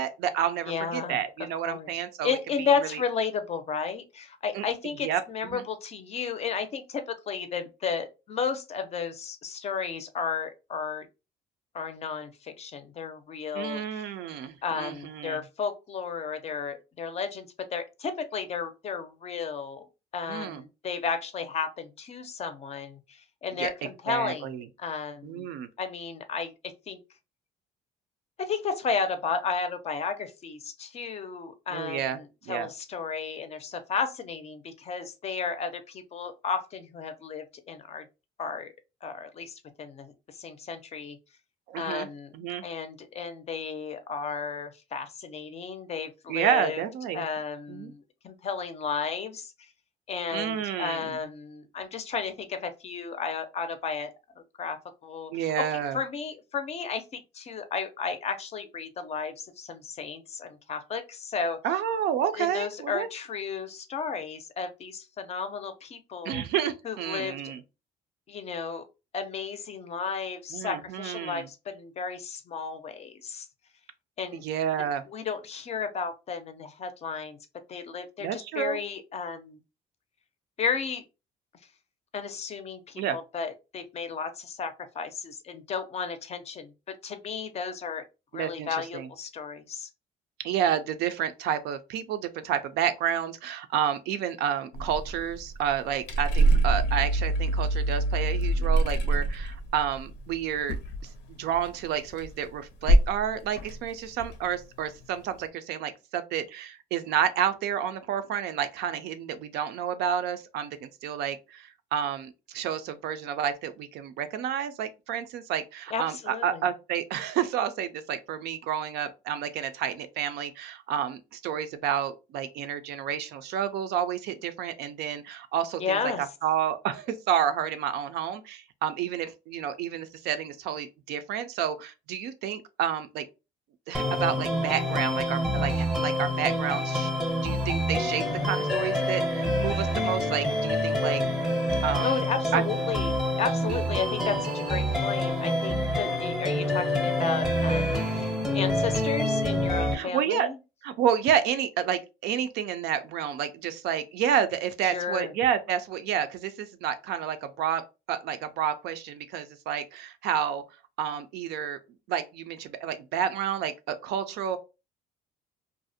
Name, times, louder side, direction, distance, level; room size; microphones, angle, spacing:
voice 1, 0.0-3.0 4.5-4.6 5.0-5.6 13.5-15.4 20.3-20.6 23.6-23.7 24.1-24.7 25.2-25.7 31.7-32.2 32.5-32.7 41.7-42.1 42.3-42.6 46.3-47.3 47.7-47.9 50.3-51.2 55.3-56.0 61.6-63.1 66.2-67.6 70.5-71.5 74.3-75.0 78.2-78.8 83.0-83.2 88.3-89.1 90.4-100.8 101.4-133.3 133.9-137.1 137.4-141.2 141.8-142.2 142.5-142.6 143.7-143.8 145.9-146.2 149.9-150.5 150.8-157.8 158.1-160.6 161.0-161.8 162.1-164.6, right 9 dB, 80° right, 0.4 m, -30 dB
voice 2, 0.7-1.2 1.6-11.1 11.7-14.0 14.6-19.9 20.1-25.5 25.8-26.5 26.9-27.0 28.4-38.0 38.4-38.7 39.0-41.2 41.8-42.3 42.6-46.8 47.1-49.5 50.1-54.1 54.6-55.7 55.9-61.6 62.4-66.4 66.8-67.4 68.3-68.8 69.1-73.5 74.2-74.4 75.1-77.4 77.7-79.6 80.6-81.0 82.1-88.0 88.3-89.9 115.9-116.7 125.8-126.2 142.0-150.6 154.8-155.3, left 6 dB, 40° left, 0.4 m, -33 dB
sound 1, 94.7-101.7 102.0-102.4 102.8-103.3 103.5-104.8, right 2 dB, 85° left, 0.6 m, -25 dB
sound 2, 133.9-149.9, left 1 dB, ahead, 0.6 m, -27 dB
2.4 x 2.0 x 2.6 m
cardioid pair, 110°, 17 cm